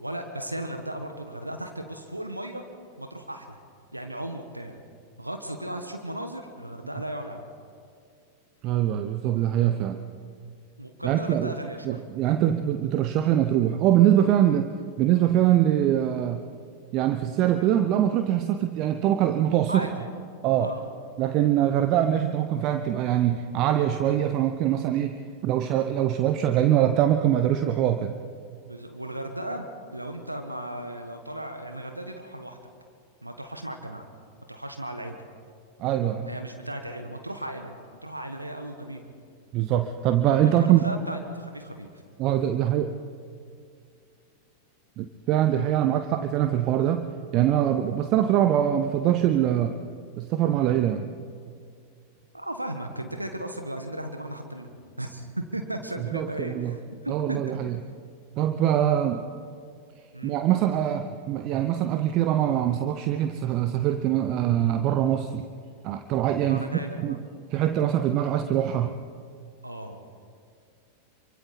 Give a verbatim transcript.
ولا بس هي الغردقه برضه، الغردقه تحت بص فوق الميه مطروح احلى، يعني عمق كده غطس وكده، عايز تشوف مناظر الغردقه لا يعلى. ايوه ايوه بالظبط، دي حقيقه فعلا. يعني انت يعني انت بت- بترشح لي مطروح. اه بالنسبه فعلا بالنسبه فعلا ل يعني في السعر وكده، لا مطروح تحسها في يعني الطبقه المتوسطه. اه لكن غردقه ماشي، انت ممكن فعلا تبقى يعني عاليه شويه، فممكن مثلا ايه لو شا... لو الشباب شغالين ولا بتاع ممكن ما يقدروش يروحوها وكده. بز- والغردقه لو انت ما لو طالع الغردقه دي تروحها لوحدك، ما تروحهاش مع الجماعه، ما تروحهاش مع العيله، ايوه هي مش بتاعت عيله، ما تروح عائله، تروح عائله هي اول وجديده. بالظبط. طب بقى انت اصلا ده بتاع الناس خفيفه كده. اه ده ده حقيقة. فعلا دي حقيقة، أنا معاك حق فعلا في الحوار ده. يعني أنا بس أنا بصراحة ما بفضلش ال- السفر مع العيلة يعني. اه فاهمك، انت كده كده اصلا لو عايزين نريح دماغنا حتى منك نفس بالظبط الكلام. والله. اه والله دي حقيقة. طب آه، يعني مثلا آه، يعني مثلا قبل كده بقى ما ما سبقش ليك أنت سف- سافرت بره مصر؟ آه، طب عاي- يعني في اه حتة دايما. في حتة مثلا في دماغك عايز تروحها؟ اه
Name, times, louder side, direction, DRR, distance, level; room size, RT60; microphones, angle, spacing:
voice 1, 0.0-2.6 3.0-3.6 3.9-4.8 5.2-7.4 10.8-12.0 19.7-20.1 20.6-20.9 28.7-32.6 33.2-34.1 34.5-35.1 36.2-39.1 40.4-41.9 52.3-54.7 55.0-57.6 60.1-60.4 66.4-67.2 69.6-70.2, right 1 dB, 85° right, 6 dB, 1.4 m, -36 dB
voice 2, 8.6-10.0 11.0-11.5 11.9-14.7 15.0-16.4 16.9-19.9 20.4-20.7 21.2-25.1 25.4-28.1 35.8-36.3 39.5-40.9 42.2-42.9 45.0-47.1 47.3-49.8 50.2-51.1 56.1-56.8 57.1-57.8 58.4-59.2 60.2-65.5 65.8-66.6 67.0-67.2 67.5-68.9, right 11 dB, 40° right, 8 dB, 0.9 m, -23 dB
26.5 x 24.5 x 4.2 m, 2.3 s
figure-of-eight pair, 90°, 0 cm